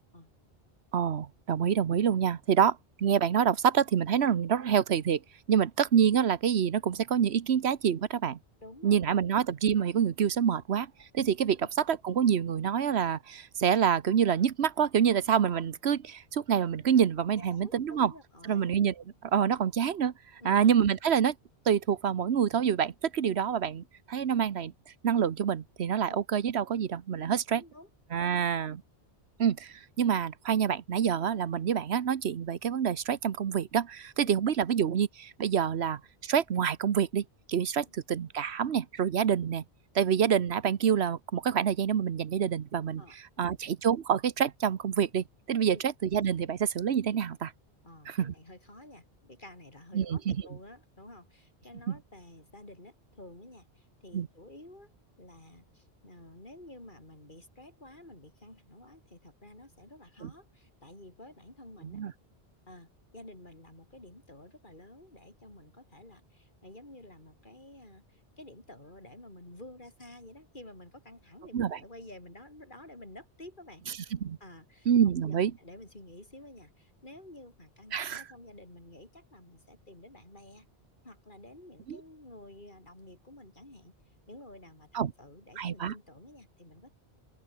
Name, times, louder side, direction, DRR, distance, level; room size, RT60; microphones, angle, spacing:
voice 1, 0.9-5.2 5.5-8.4 8.8-10.9 11.1-18.1 18.4-18.9 19.2-20.1 20.4-21.3 21.7-24.7 25.0-27.6 28.1-28.8 29.4-39.6 39.9-43.0 43.4-47.5 48.1-48.3 49.9-50.4 54.1-54.3 60.2-60.3 61.8-62.1 71.5-71.8 74.2-74.4 74.9-75.5 77.9-78.2 81.9-82.0 84.9-85.1 85.6-85.9, right 8 dB, 75° right, 1.2 m, -27 dB
voice 2, 8.6-9.1 11.6-11.7 17.4-18.7 20.4-20.7 26.1-26.2 27.5-28.4 34.2-34.4 37.7-38.0 43.0-43.5 45.6-45.8 47.8-62.0 62.7-73.8 74.4-74.9 75.2-80.7 81.0-83.9 84.3-86.9, left 1 dB, 50° left, 5.6 m, -51 dB
open air
omnidirectional pair, 1.1 m